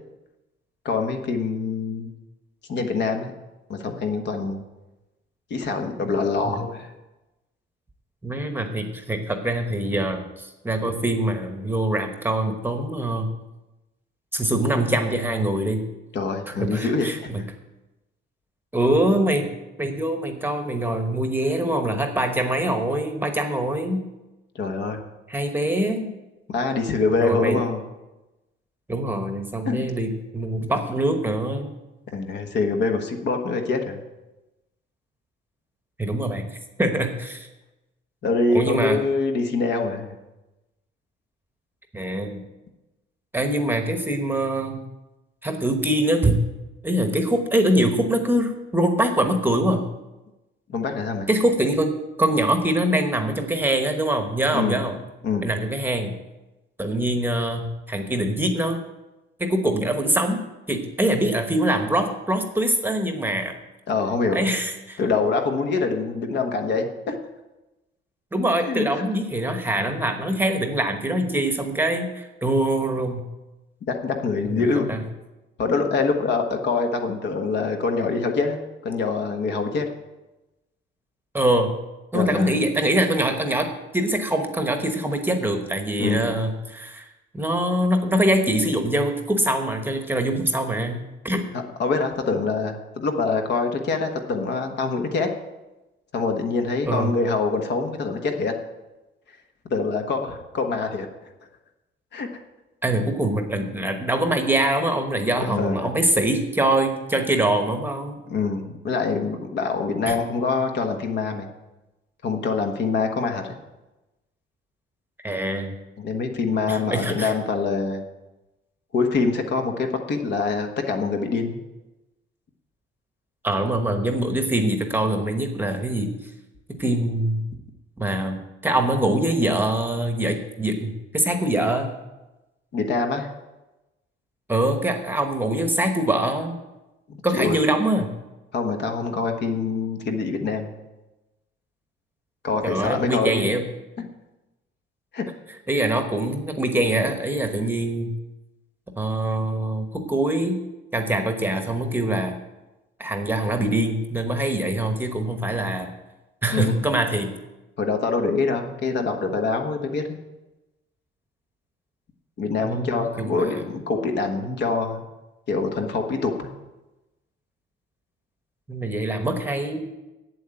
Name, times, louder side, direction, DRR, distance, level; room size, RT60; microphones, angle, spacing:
voice 1, 0.8-2.1 2.7-3.3 3.7-4.6 5.5-6.9 16.1-17.3 24.5-25.0 26.5-27.8 29.6-29.9 32.1-34.0 38.2-40.2 50.7-51.3 54.5-54.8 55.2-55.5 63.9-64.5 65.0-67.2 68.7-69.0 73.9-75.0 75.6-79.9 82.1-82.5 86.0-86.4 91.5-95.3 96.1-98.5 99.6-101.1 102.1-102.3 105.4-105.9 108.3-111.5 112.2-113.5 116.0-118.0 118.9-121.6 132.7-133.3 137.1-137.6 138.5-140.7 142.4-143.5 144.0-144.1 145.1-145.3 156.5-156.9 157.8-160.2 162.4-165.0 165.5-166.5, left 4 dB, 55° left, 4 dB, 1.4 m, -25 dB
voice 2, 8.2-13.3 14.3-15.8 16.6-17.4 18.7-19.5 19.8-24.0 25.3-26.1 27.2-27.6 28.9-31.7 36.0-36.5 36.8-37.5 38.5-39.0 41.9-42.4 43.3-44.8 45.4-46.4 46.8-49.8 51.3-51.9 52.2-55.0 55.4-56.1 56.8-58.8 59.4-63.5 64.3-65.0 68.3-73.2 74.5-75.0 81.3-81.7 82.1-87.1 87.3-91.5 96.8-97.1 102.8-108.1 110.1-110.2 115.2-115.8 116.7-117.3 123.4-126.1 126.7-127.4 128.0-131.9 134.5-136.6 137.2-138.1 142.6-143.6 145.7-148.1 149.0-150.6 150.9-152.4 153.0-155.9 156.4-157.3 162.6-163.6 168.7-169.9, right 1 dB, 10° right, 5 dB, 1.0 m, -24 dB
8.4 x 7.7 x 8.9 m, 1.0 s
cardioid pair, 155°, 21 cm